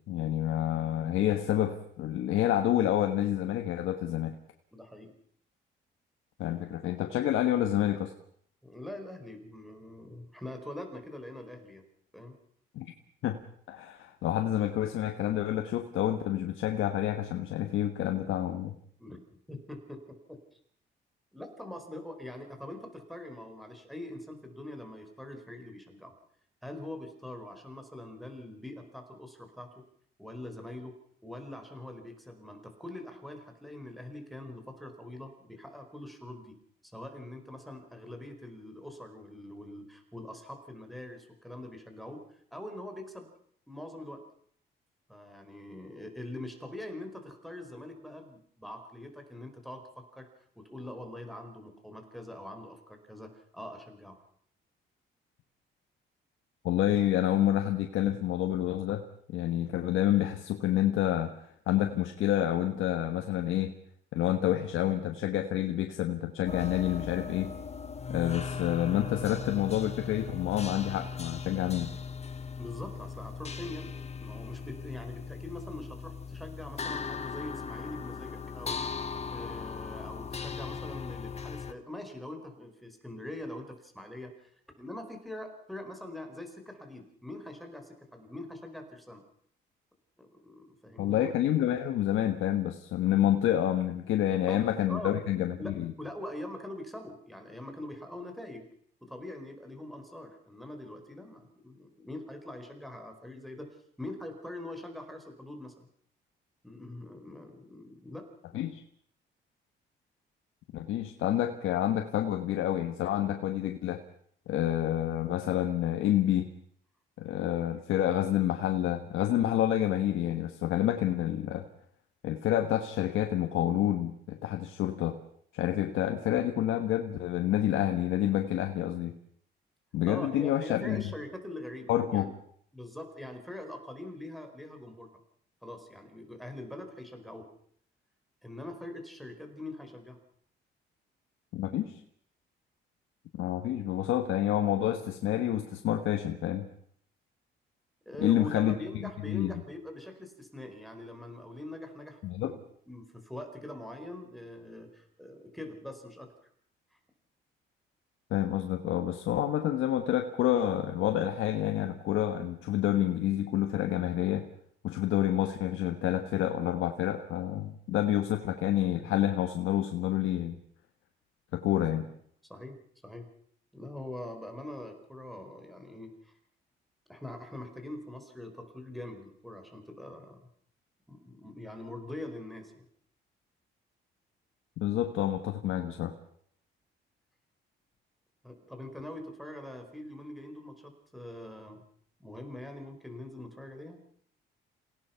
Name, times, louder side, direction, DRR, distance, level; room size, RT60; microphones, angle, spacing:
voice 1, 0.1-4.3 6.4-8.1 12.7-12.8 13.2-13.4 13.7-18.7 56.6-59.0 59.3-63.7 64.1-67.5 68.1-71.9 91.0-95.9 108.5-108.8 110.7-114.0 114.5-116.5 117.2-121.7 122.2-125.2 125.5-129.1 129.9-131.1 131.9-132.3 141.5-141.9 143.4-146.7 148.2-148.8 149.3-149.5 152.2-152.6 158.3-164.4 164.8-170.5 171.5-172.1 184.8-186.1, left 12 dB, 85° left, 5 dB, 1.5 m, -28 dB
voice 2, 4.7-5.1 8.6-11.9 12.1-12.3 19.0-19.2 19.5-20.6 21.3-26.1 26.6-29.7 30.2-30.9 31.2-36.6 36.9-42.2 42.5-43.3 43.7-44.2 45.1-50.3 50.5-54.2 72.6-73.9 74.2-78.9 79.3-84.5 84.8-89.2 90.2-91.2 94.3-94.6 94.9-95.1 95.6-95.7 96.0-98.6 99.0-103.7 104.0-105.9 106.6-108.6 130.1-132.3 132.7-135.1 135.6-137.5 138.4-140.2 148.0-152.6 152.9-156.3 156.9-157.0 172.5-172.8 173.0-173.3 173.7-176.3 177.1-180.4 181.1-182.8 188.4-191.8 192.2-194.1, left 1 dB, ahead, 4 dB, 4.8 m, -43 dB
sound 1, 66.5-81.7, left 5 dB, 35° left, 1.4 m, -38 dB
28.0 x 17.5 x 5.9 m, 0.63 s
cardioid pair, 90°, 20 cm